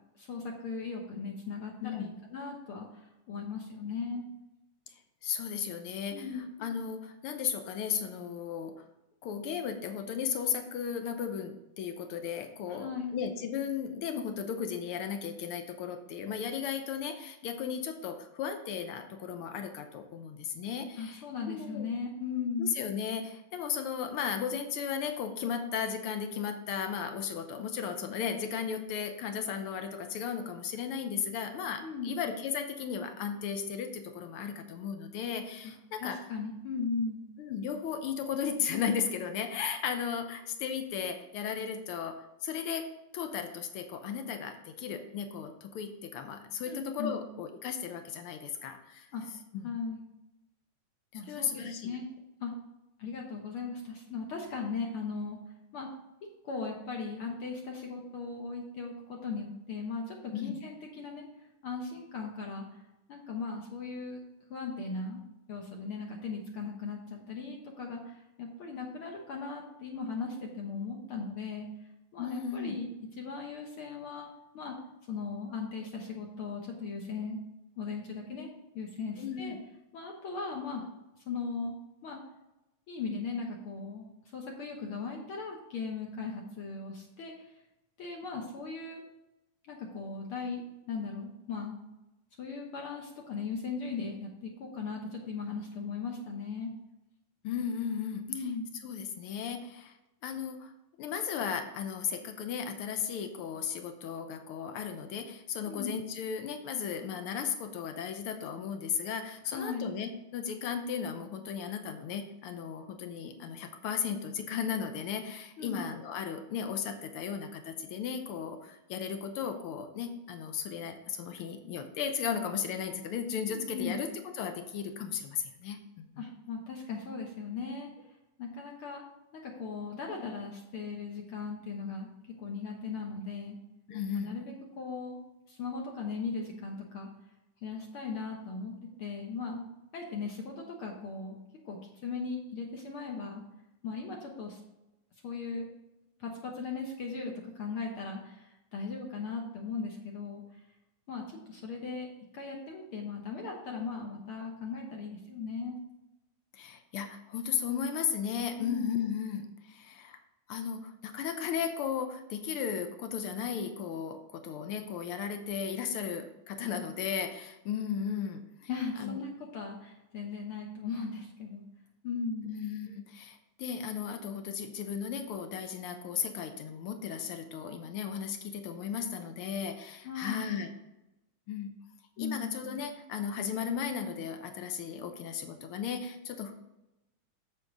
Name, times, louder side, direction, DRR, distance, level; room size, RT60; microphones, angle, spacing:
voice 1, 0.2-4.2 6.1-6.4 12.7-13.1 21.0-22.7 31.8-32.1 35.6-35.7 36.0-37.2 46.7-47.2 49.1-49.3 49.6-50.0 51.1-52.1 52.4-52.5 53.0-55.4 55.7-55.9 56.4-61.3 61.6-62.8 63.1-64.2 64.5-65.2 65.5-71.7 72.1-72.9 73.2-74.3 74.5-74.8 75.1-77.4 77.8-78.5 78.7-79.6 79.9-80.9 81.3-81.8 82.0-82.2 82.9-87.5 88.0-89.0 89.7-91.8 92.4-96.7 98.3-98.7 105.6-106.0 109.5-109.9 115.6-115.8 123.5-124.0 126.2-127.9 128.4-129.0 129.3-133.6 134.1-135.2 135.5-137.1 137.6-138.7 139.0-141.4 141.7-143.4 143.8-144.6 145.2-145.7 146.2-150.6 151.1-155.8 158.6-159.0 168.7-171.6 172.0-172.5 180.0-180.5 182.2-182.6, left 4 dB, 60° left, 0 dB, 1.6 m, -38 dB
voice 2, 1.8-2.2 4.9-6.3 6.6-8.7 9.2-21.9 22.6-36.2 37.4-42.9 43.1-49.1 49.5-49.7 51.1-51.9 60.3-60.6 72.2-72.8 79.2-79.6 97.4-98.3 98.8-100.0 100.2-100.7 101.0-124.1 124.3-126.2 133.9-134.4 156.5-160.2 160.5-168.7 169.0-169.2 172.4-180.7 181.5-181.7 182.2-186.5, left 7 dB, 75° left, 6 dB, 1.3 m, -35 dB
8.5 x 7.4 x 3.9 m, 0.94 s
omnidirectional pair, 3.5 m